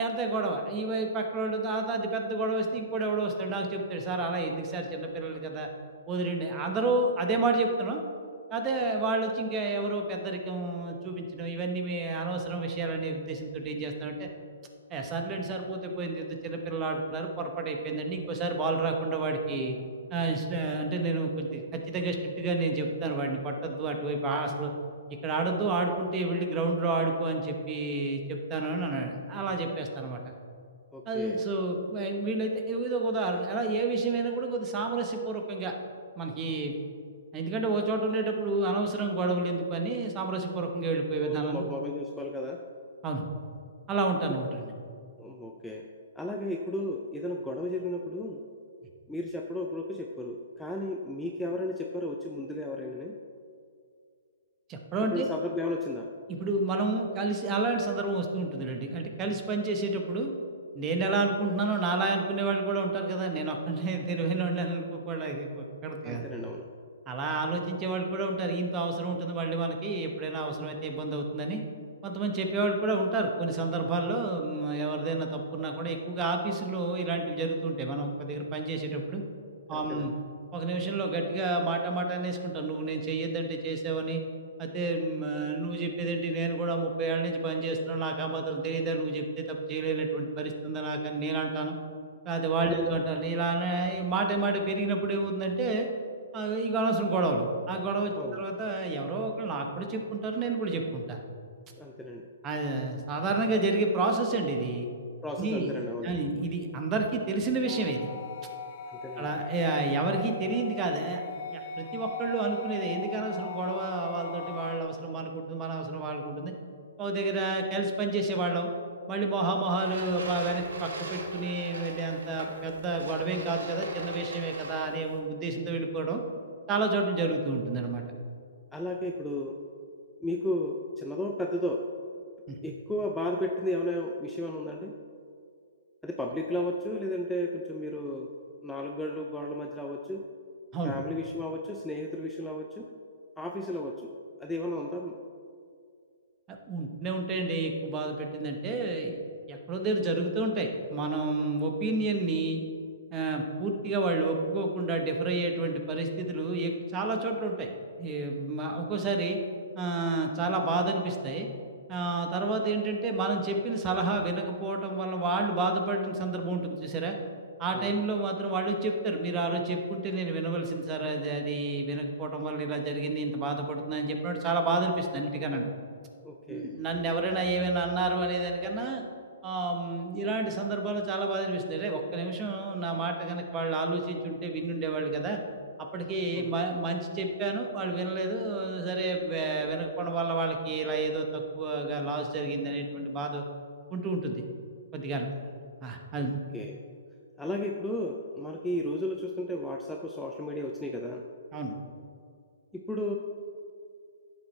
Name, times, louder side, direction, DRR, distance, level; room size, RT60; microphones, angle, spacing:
voice 1, 0.0-5.7 6.1-8.0 8.5-14.3 14.9-19.8 20.1-24.7 25.2-30.2 31.1-35.7 36.2-36.7 37.3-41.7 43.0-43.2 43.9-44.7 54.7-55.3 56.3-60.3 60.7-66.2 67.1-71.6 72.0-79.2 79.7-80.1 80.5-84.2 84.6-91.7 92.2-95.9 96.3-101.2 102.4-104.9 105.4-105.7 106.0-108.1 109.2-111.2 111.5-116.5 117.0-118.7 119.1-126.2 126.7-128.0 132.5-132.6 140.7-141.0 146.5-149.2 149.5-152.6 153.1-157.7 158.0-159.4 159.8-161.5 161.9-167.2 167.6-175.6 176.5-179.0 179.4-185.4 185.8-193.4 193.9-194.4 194.9-195.3 195.8-196.4 201.5-201.8, right 3 dB, 20° right, 3 dB, 1.0 m, -30 dB
voice 2, 30.9-31.4 41.2-42.6 45.2-45.9 46.2-48.4 49.1-53.2 55.0-56.1 66.0-66.7 79.7-80.1 92.7-92.9 98.2-98.4 101.8-102.3 105.2-106.2 108.9-109.3 128.7-129.6 130.2-131.8 132.6-134.9 136.0-138.3 138.6-140.3 140.8-142.9 143.4-144.1 144.4-145.1 167.7-167.9 176.2-176.7 186.3-186.5 196.2-196.3 196.5-196.9 197.4-201.2 202.7-203.1, left 1 dB, 5° left, 0 dB, 0.4 m, -34 dB
sound 1, 107.7-114.8, left 6 dB, 45° left, 0.7 m, -39 dB
sound 2, 119.7-125.2, right 3 dB, 80° right, 1.2 m, -40 dB
10.5 x 7.4 x 3.2 m, 2.2 s
hypercardioid pair, 155°, 0 cm